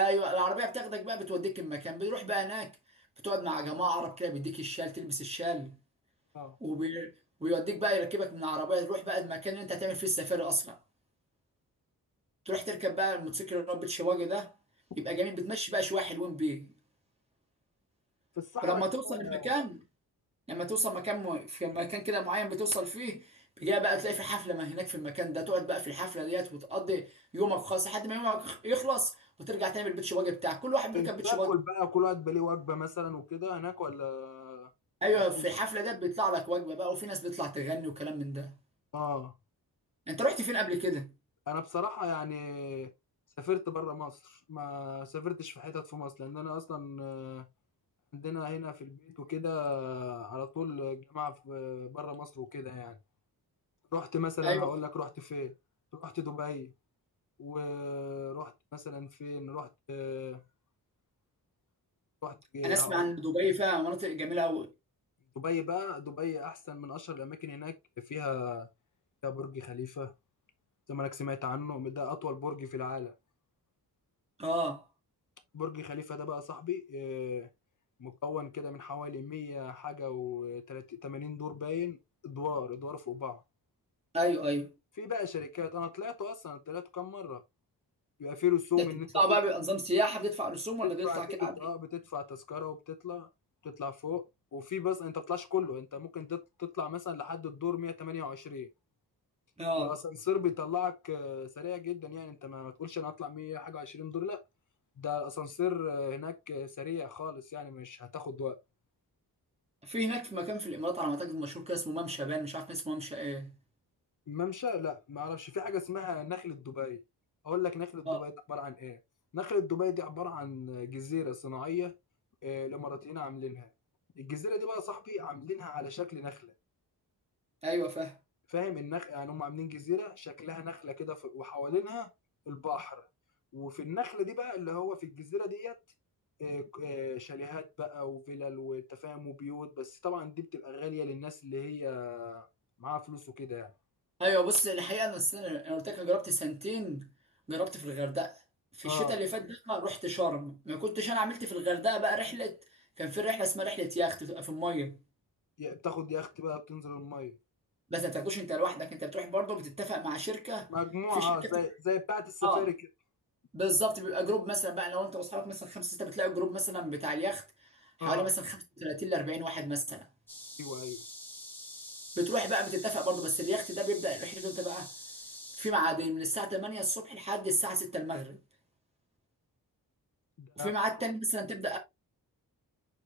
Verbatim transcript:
ايوه العربيه بتاخدك بقى بتوديك المكان، بتروح بقى هناك بتقعد مع جماعه عرب كده، بيديك الشال تلبس الشال، اه. وبي... ويوديك بقى يركبك من العربيه، تروح بقى المكان اللي انت هتعمل فيه السفاري اصلا. تروح تركب بقى الموتوسيكل الرب الشواجه ده، يبقى جميل، بتمشي بقى شويه حلوين بيه. في الصحراء فلما توصل كده. المكان، لما توصل مكان م... في مكان كده معين بتوصل فيه، بيجي بقى تلاقي في حفله ما هناك في المكان ده، تقعد بقى في الحفله ديت وتقضي يومك خالص لحد ما يومك يخلص، وترجع تعمل بيت شواجه بتاعك. كل واحد بيركب بيت شواجه. بتاكل بقى كل واحد بليه وجبه مثلا وكده هناك ولا؟ ايوه في الحفله ديت بيطلع لك وجبه بقى، وفي ناس بتطلع تغني وكلام من ده. اه. انت رحت فين قبل كده؟ انا بصراحه يعني سافرت بره مصر، ما سافرتش في حتت في مصر، لان انا اصلا آه، عندنا هنا في البيت وكده آه، على طول جامعه في بره مصر وكده يعني. رحت مثلا ايوه. هقول لك رحت فين. رحت دبي، ورحت مثلا فين، رحت آه، رحت انا اسمع هقول عن دبي فيها مناطق جميله قوي. دبي بقى. دبي احسن من اشهر الاماكن هناك، فيها فيها برج خليفه، زي ما انك سمعت عنه، ده اطول برج في العالم. اه. برج خليفه ده بقى صاحبي آه، مكون كده من حوالي مية حاجه و80 دور، باين ادوار ادوار فوق بعض. ايوه ايوه. في بقى شركات، انا طلعته اصلا طلعته كام مره، بيبقى في ده رسوم ان انت بتطلع بقى تطلع. بنظام سياحه، بتدفع رسوم ولا بتدفع بتطلع كده تيكت، عادي؟ اه بتدفع تذكره وبتطلع بتطلع فوق. وفي بس انت بتطلعش كله، انت ممكن تط- تطلع مثلا لحد الدور مية وتمانية وعشرين، اه. والاسانسير بيطلعك آه، سريع جدا يعني. انت ما ما تقولش انا هطلع مية حاجه عشرين دور، لا، ده الاسانسير آه، هناك آه، سريع خالص يعني، مش هتاخد وقت. في هناك في مكان في الامارات على ما اعتقد مشهور كده اسمه ممشى بان، مش عارف اسمه ممشى ايه. ممشى، لا ما اعرفش. في حاجه اسمها نخلة دبي. اقول لك نخلة دبي اه. دي عباره عن ايه. نخلة دبي دي عباره عن جزيره صناعيه آه، الاماراتيين عاملينها. الجزيره دي بقى يا صاحبي عاملينها على شكل نخله. ايوه فاهم. فاهم النخل يعني، هم عاملين جزيره شكلها نخله كده، ف- وحوالينها البحر. وفي النخله دي بقى اللي هو في الجزيره ديت آه، آه، شاليهات بقى وفلل وتفاهم وبيوت، بس طبعا دي بتبقى غاليه للناس اللي هي معاها فلوس وكده يعني. ايوه بص الحقيقه انا السنه انا قلت لك أنا جربت سنتين، جربت في الغردقه. في الشتاء اه. اللي فات ده رحت شرم، ما كنتش انا عملت في الغردقه بقى رحله. كان في رحله اسمها رحله يخت بتبقى في الميه. يا- بتاخد يخت بقى، بتنزل الميه. بس ما بتاخدوش انت لوحدك، انت بتروح برضه بتتفق مع شركه. في مجموعه اه، شركه زي بت... زي بتاعه السفاري اه كده. بالظبط، بيبقى جروب مثلا بقى لو انت واصحابك مثلا خمسه سته، بتلاقي الجروب مثلا بتاع اليخت حوالي اه. مثلا خمسة وثلاثين ل اربعين واحد مثلا. ايوه ايوه. بتروح بقى بتتفق برضه، بس اليخت ده بيبدا رحلته انت بقى في ميعادين، من الساعه تمانية الصبح لحد الساعه ستة المغرب. وفي ده ميعاد تاني مثلا تبدا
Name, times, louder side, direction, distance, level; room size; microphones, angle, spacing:
voice 1, 0.0-2.7 3.2-5.8 6.6-7.1 7.4-10.8 12.5-14.5 15.0-16.7 18.6-19.8 20.5-29.1 29.4-31.5 35.0-38.5 40.1-41.1 54.4-54.7 62.6-64.7 74.4-74.8 84.1-84.7 89.1-91.5 99.6-99.9 109.8-113.5 118.1-118.2 127.6-128.2 144.2-147.1 147.5-148.4 148.8-152.6 153.0-155.0 157.9-160.7 161.1-161.3 162.4-162.7 163.5-167.4 168.0-170.1 172.2-174.9 175.6-178.4 180.6-181.8, equal, 15° right, 2.0 m, -32 dB
voice 2, 18.4-19.5 30.9-34.7 35.4-35.5 38.9-39.3 41.5-42.9 43.4-47.5 48.1-53.0 53.9-55.5 55.9-56.7 57.4-60.4 62.2-63.1 65.4-68.7 69.2-70.1 70.9-73.1 75.5-77.5 78.0-82.0 82.2-83.4 85.0-87.4 88.2-89.1 91.0-93.3 93.6-94.2 94.5-98.7 99.8-104.4 105.0-108.6 114.3-117.0 117.4-119.0 119.3-121.9 122.4-123.7 124.2-126.5 128.5-132.1 132.5-133.0 133.5-135.7 136.4-142.5 142.8-143.7 148.8-149.2 155.6-157.3 160.7-162.7 168.0-168.3 170.6-171.0 180.4-180.7, left 7 dB, 55° left, 0.9 m, -36 dB
sound 1, 170.3-175.7, left 1 dB, 5° left, 2.0 m, -46 dB
6.5 x 4.7 x 3.2 m
wide cardioid pair, 175°, 38 cm